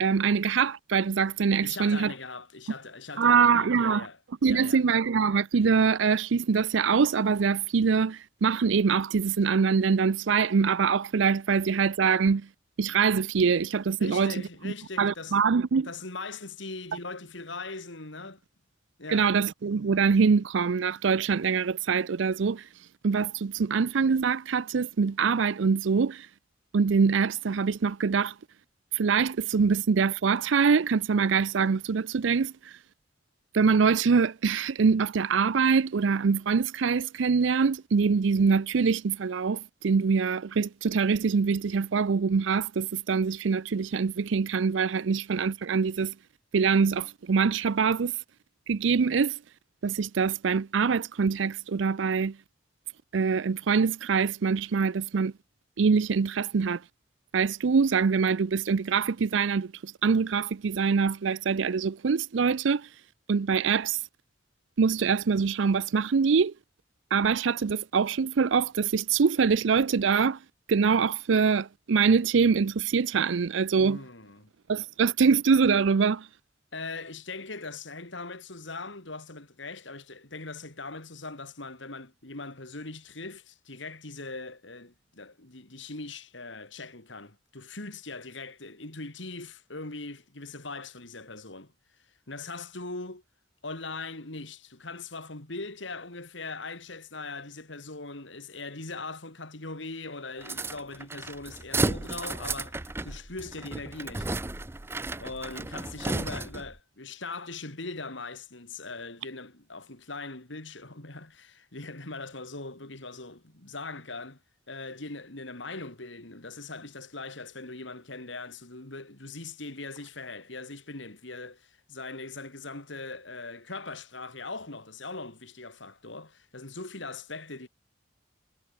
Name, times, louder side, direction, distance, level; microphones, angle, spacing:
voice 1, 0.0-2.1 3.2-4.1 4.4-12.5 12.8-14.3 14.6-15.9 19.1-22.7 23.0-26.3 26.7-28.3 28.9-32.8 33.5-46.1 46.5-48.1 48.7-49.4 49.8-52.4 53.1-55.3 55.8-56.8 57.3-62.9 63.3-64.0 64.8-66.5 67.1-70.4 70.7-74.0 74.7-76.3, right 5 dB, 75° right, 0.5 m, -24 dB
voice 2, 1.6-4.8 14.0-15.4 15.9-18.4 19.0-19.3 73.8-74.5 76.7-91.7 92.3-93.2 93.6-104.3 105.2-114.4 114.7-127.7, left 3 dB, 75° left, 3.4 m, -40 dB
sound 1, 100.4-106.8, right 2 dB, 10° right, 0.5 m, -33 dB
head